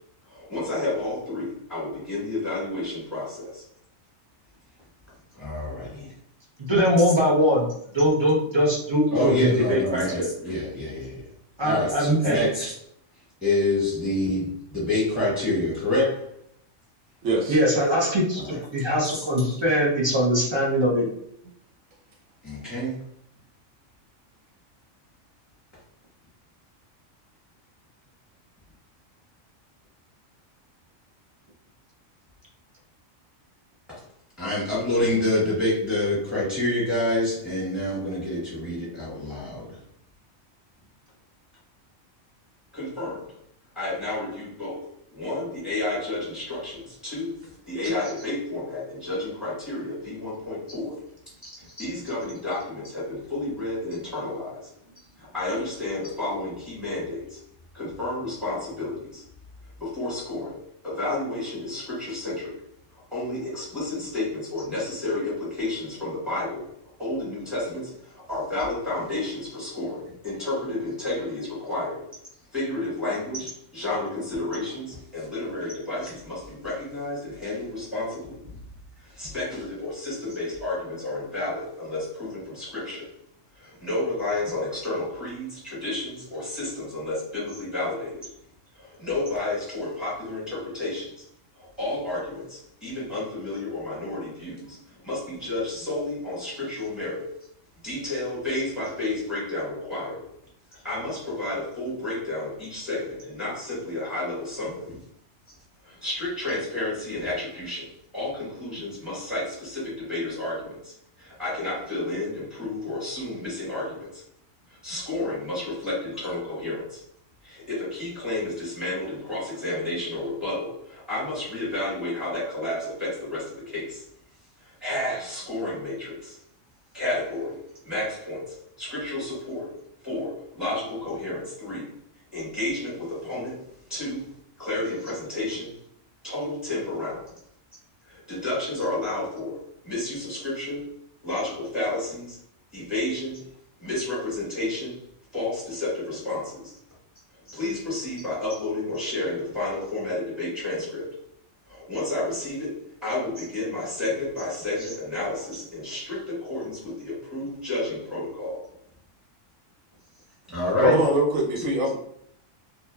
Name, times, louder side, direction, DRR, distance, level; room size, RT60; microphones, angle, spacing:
voice 1, 0.3-3.6 5.4-6.1 7.0-7.1 9.1-11.2 11.6-12.7 13.4-16.3 18.3-19.6 22.4-23.0 33.9-34.0 34.4-39.8 42.7-43.3 43.7-44.9 45.1-51.0 51.4-54.7 55.2-57.4 57.7-59.2 59.8-62.6 63.1-66.7 67.0-72.1 72.5-78.6 79.0-83.1 83.6-88.3 88.8-91.1 91.5-94.8 95.0-97.3 97.8-100.2 100.8-105.0 105.8-110.9 111.2-114.2 114.8-117.0 117.4-124.0 124.8-126.4 126.9-131.9 132.3-133.6 133.9-134.3 134.6-135.8 136.2-137.3 138.1-140.9 141.2-142.4 142.7-143.4 143.8-145.0 145.3-146.7 147.5-151.1 151.7-158.7 160.5-161.0 161.6-161.7, left 2 dB, ahead, -8 dB, 1.2 m, -30 dB
voice 2, 6.6-7.7 7.9-10.3 11.6-12.5 17.5-18.4 18.7-21.1, equal, 40° right, -3 dB, 0.4 m, -21 dB
voice 3, 17.2-17.6 160.8-162.0, right 1 dB, 75° right, -2 dB, 1.1 m, -22 dB
2.8 x 2.4 x 2.2 m, 0.69 s
omnidirectional pair, 1.4 m